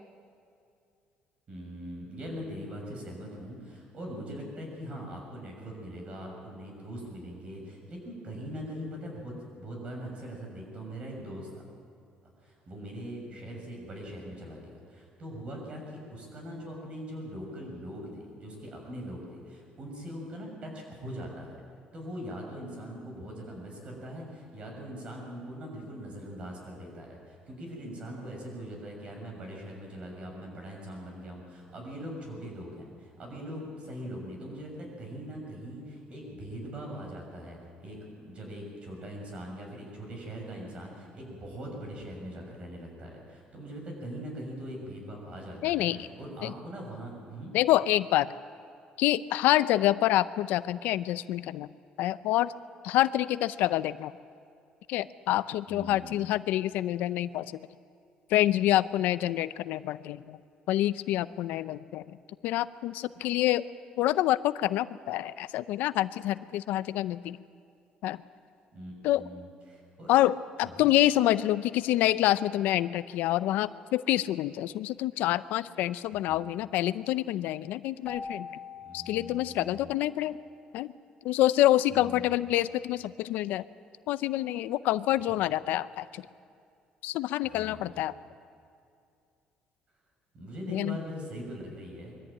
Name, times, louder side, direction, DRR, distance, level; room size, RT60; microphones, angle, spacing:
voice 1, 1.5-11.6 12.2-21.6 21.9-47.5 55.7-56.2 68.7-70.1 70.6-70.9 76.2-76.4 78.8-80.0 81.9-82.2 87.4-87.9 90.3-92.1, equal, 40° right, 0 dB, 6.5 m, -41 dB
voice 2, 45.6-46.1 46.4-46.5 47.5-48.3 49.0-51.7 52.0-52.5 52.8-54.1 54.9-57.5 58.3-60.4 60.7-62.2 62.4-63.6 64.0-67.4 68.0-68.2 69.0-69.2 70.1-78.5 78.9-80.4 80.7-80.9 81.2-83.6 84.1-86.2 87.0-88.1 90.7-91.0, left 14 dB, 85° left, 15 dB, 0.5 m, -27 dB
Keyboard (musical), 78.0-80.7, left 5 dB, 45° left, 1.0 m, -44 dB
22.5 x 14.0 x 9.0 m, 2.4 s
cardioid pair, 130°, 3 cm